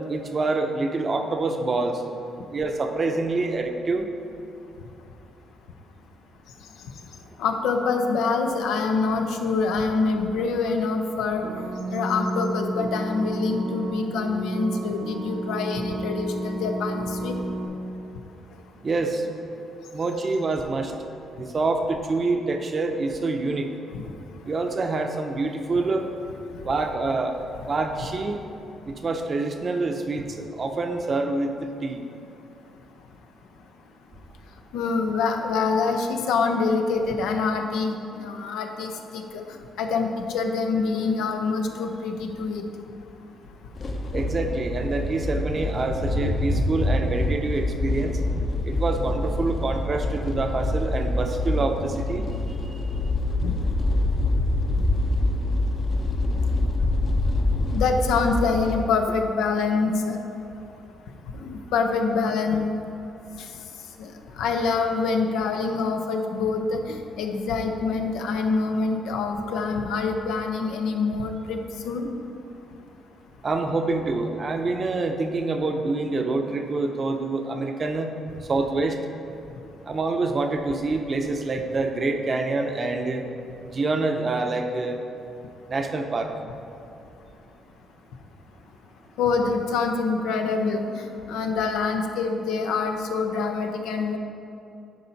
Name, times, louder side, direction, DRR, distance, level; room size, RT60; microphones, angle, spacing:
voice 1, 0.0-2.0 2.5-4.1 18.8-19.3 19.9-20.9 21.4-23.7 24.4-26.1 26.6-27.4 27.7-28.4 28.8-32.0 44.1-48.2 48.6-52.3 73.4-78.1 78.5-79.0 79.8-83.2 83.7-85.0 85.7-86.3, right 3 dB, 40° right, 5 dB, 0.7 m, -26 dB
voice 2, 7.4-11.4 11.9-17.3 34.7-39.2 39.8-42.6 53.4-53.5 57.7-60.2 61.4-62.7 64.0-64.1 64.4-71.6 71.8-72.1 89.2-94.2, left 4 dB, 85° left, 4 dB, 0.6 m, -25 dB
sound 1, 11.4-17.7, right 2 dB, 80° right, 0.9 m, -31 dB
sound 2, 43.7-58.8, left 2 dB, 45° left, 0.8 m, -25 dB
10.0 x 4.2 x 4.1 m, 2.7 s
cardioid pair, 90°, 0 cm